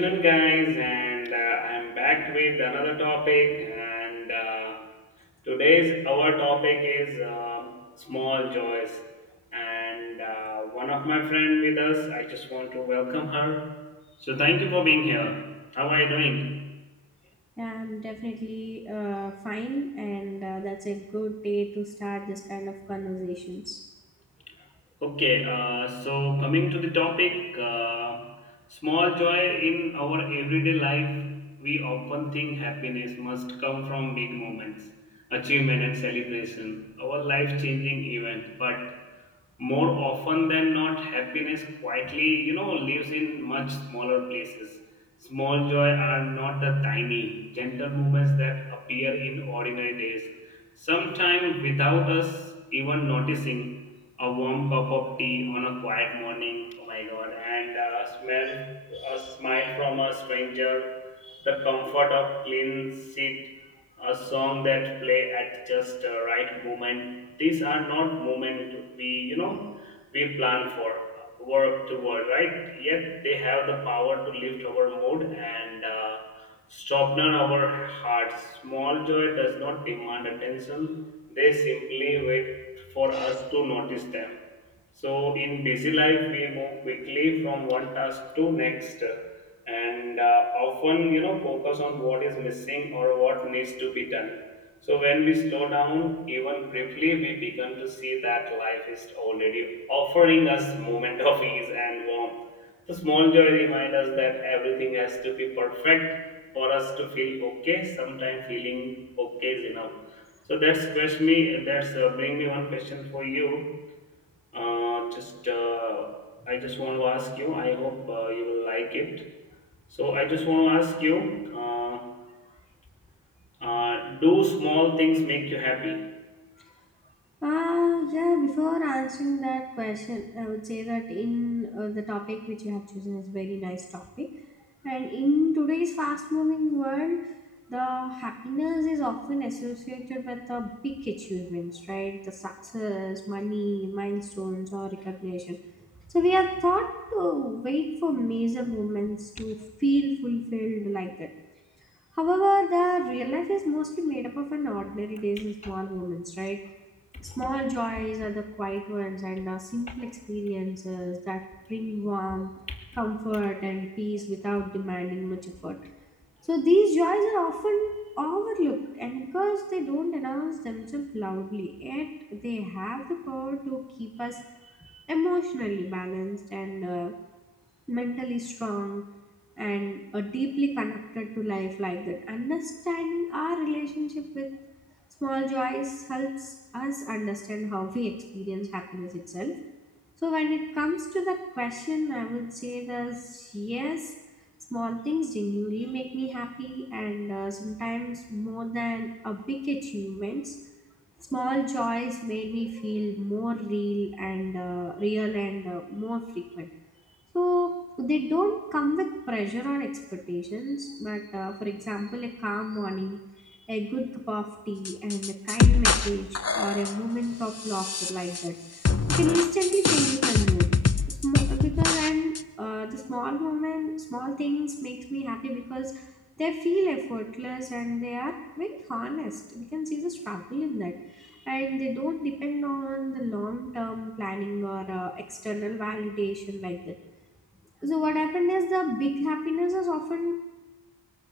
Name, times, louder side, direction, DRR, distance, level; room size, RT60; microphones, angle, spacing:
voice 1, 0.0-4.8 5.5-9.0 9.5-13.7 14.2-16.6 25.0-28.3 28.7-34.8 35.3-38.9 39.6-44.7 45.3-50.2 50.5-52.5 52.7-53.8 54.2-60.9 61.4-63.5 64.0-76.2 76.7-81.0 81.3-82.5 82.9-84.4 85.0-89.2 89.7-94.4 94.9-102.4 102.9-106.2 106.5-110.0 110.5-113.7 114.5-116.1 116.5-119.2 120.0-122.1 123.6-126.1, left 2 dB, 15° left, -1 dB, 4.5 m, -26 dB
voice 2, 17.6-23.9 58.5-58.6 58.9-59.7 61.2-61.5 83.1-83.3 126.6-126.7 127.4-134.3 134.8-137.4 137.7-145.6 146.1-151.3 151.8-156.6 157.2-161.4 161.7-162.5 163.0-165.8 166.4-177.1 177.9-179.1 179.6-184.5 185.2-189.6 190.2-194.1 194.7-200.6 201.3-206.7 207.3-220.7 221.1-237.0 237.8-240.4, equal, ahead, 4 dB, 1.9 m, -30 dB
sound 1, 214.8-216.1 216.3-217.1 217.6-218.5 218.8-222.1 222.3-222.4, left 5 dB, 35° left, 0.9 m, -24 dB
24.0 x 17.5 x 8.1 m, 1.2 s
wide cardioid pair, 90°, 44 cm